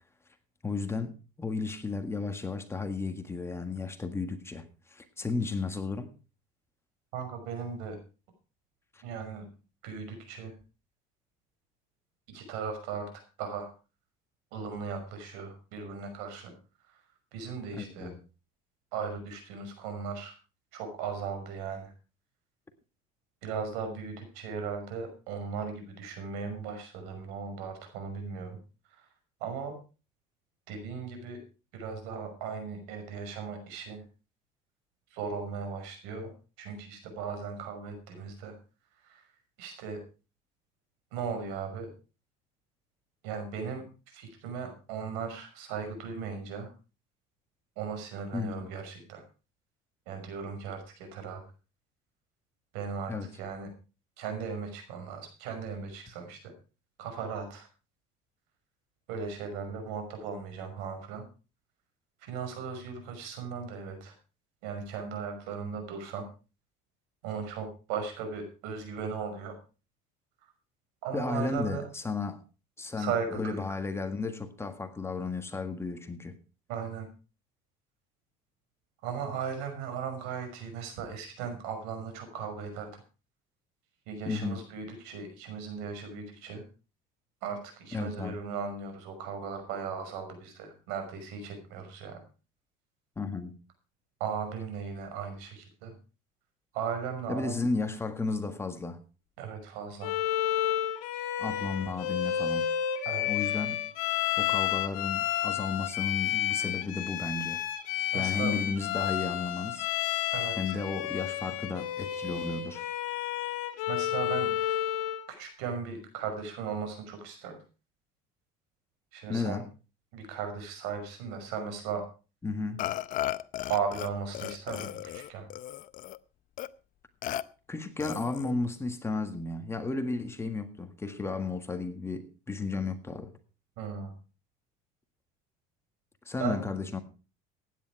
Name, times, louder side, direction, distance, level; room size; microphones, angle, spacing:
voice 1, 0.6-6.1 8.9-9.0 17.7-18.2 48.3-48.7 53.1-53.3 71.1-72.4 72.8-76.4 84.2-84.6 87.9-88.4 93.1-93.5 97.3-99.0 101.4-102.7 103.3-103.8 104.4-107.6 108.1-109.9 110.6-112.8 119.3-119.6 122.4-122.8 127.7-133.3 136.2-137.0, left 4 dB, 15° left, 1.7 m, -34 dB
voice 2, 7.1-8.0 9.0-9.5 9.8-10.5 12.3-13.1 13.4-13.7 14.5-16.5 17.3-18.1 18.9-20.3 20.7-21.9 23.4-28.6 29.4-29.7 30.7-31.4 31.7-34.0 35.1-36.3 36.6-38.6 39.0-39.2 39.6-40.0 41.1-41.9 43.2-46.7 47.8-49.2 50.1-51.4 52.7-53.7 54.2-56.5 57.0-57.7 59.1-61.2 62.2-64.1 64.6-66.3 67.2-69.6 71.0-71.8 73.0-73.7 76.7-77.1 79.0-82.9 84.1-86.6 87.4-92.2 94.2-95.9 96.7-97.6 99.4-100.2 103.1-103.6 108.1-108.5 110.3-110.8 113.9-114.8 115.3-117.6 119.1-119.6 120.1-122.0 123.7-125.5 133.8-134.1 136.4-136.6, right 6 dB, 85° right, 5.8 m, -37 dB
Bowed string instrument, 100.0-115.2, left 12 dB, 90° left, 2.0 m, -31 dB
Burping eructation, 122.8-124.1 124.3-126.2 126.6-126.7 127.2-127.4 128.0-128.5, left 13 dB, 50° left, 0.6 m, -35 dB
16.0 x 10.0 x 4.7 m
cardioid pair, 125°, 18 cm